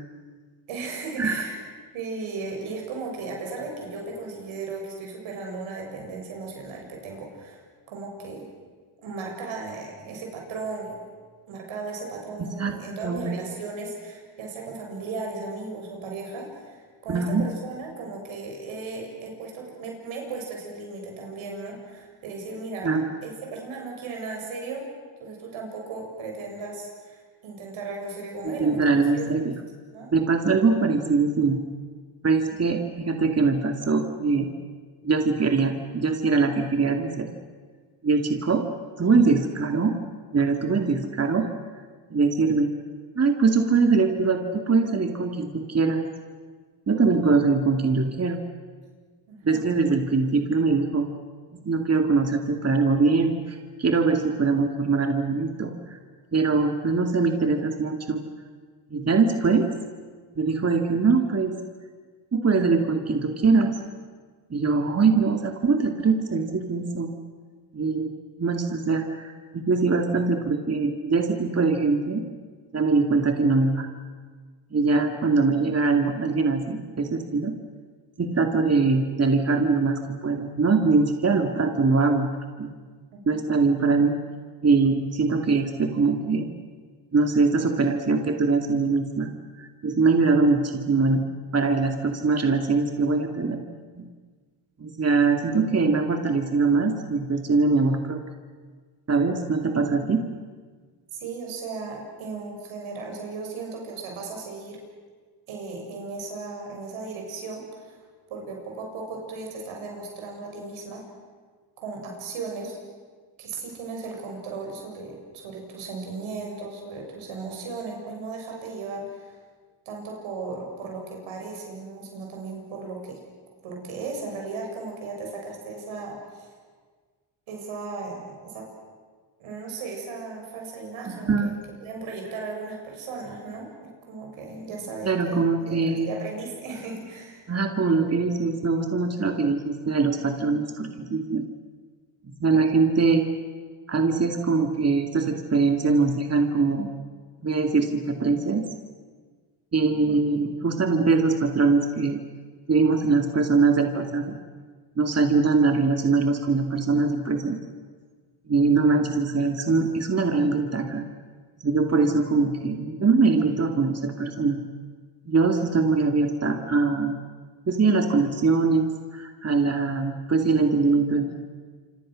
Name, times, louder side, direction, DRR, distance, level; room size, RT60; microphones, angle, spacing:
voice 1, 0.7-1.6 1.9-7.6 7.9-8.5 9.0-11.0 11.5-22.9 23.2-24.8 25.2-29.5 29.9-30.1 32.5-32.6 49.3-49.6 83.1-83.4 99.9-100.1 101.1-104.8 105.5-108.0 108.3-111.0 111.8-112.8 113.4-119.3 119.9-123.2 123.6-126.5 127.5-128.7 129.4-131.6 131.8-137.4 149.9-150.2, right 4 dB, 85° right, 0 dB, 7.2 m, -36 dB
voice 2, 12.4-12.8 13.0-13.4 17.1-17.4 22.8-23.1 28.4-29.5 30.1-31.6 32.2-34.5 35.0-37.3 38.0-38.7 39.0-40.0 40.3-41.5 42.1-42.7 43.2-46.0 46.9-48.4 49.4-51.1 51.7-56.0 56.3-58.2 58.9-59.7 60.4-61.6 62.3-63.7 64.5-67.1 67.7-68.1 68.4-72.2 72.7-73.9 74.7-77.6 78.2-82.3 82.6-82.7 83.3-84.2 84.6-86.5 87.1-91.2 91.5-93.6 94.0-94.1 94.8-98.2 99.1-100.2 131.1-131.6 135.0-136.1 137.5-141.4 142.4-143.3 143.9-146.9 147.4-148.7 149.7-152.2 152.7-154.4 155.0-157.6 158.5-161.1 161.6-164.6 165.3-167.2 167.7-171.4, right 4 dB, 30° right, 4 dB, 2.4 m, -22 dB
27.5 x 26.5 x 6.4 m, 1.5 s
cardioid pair, 75°, 47 cm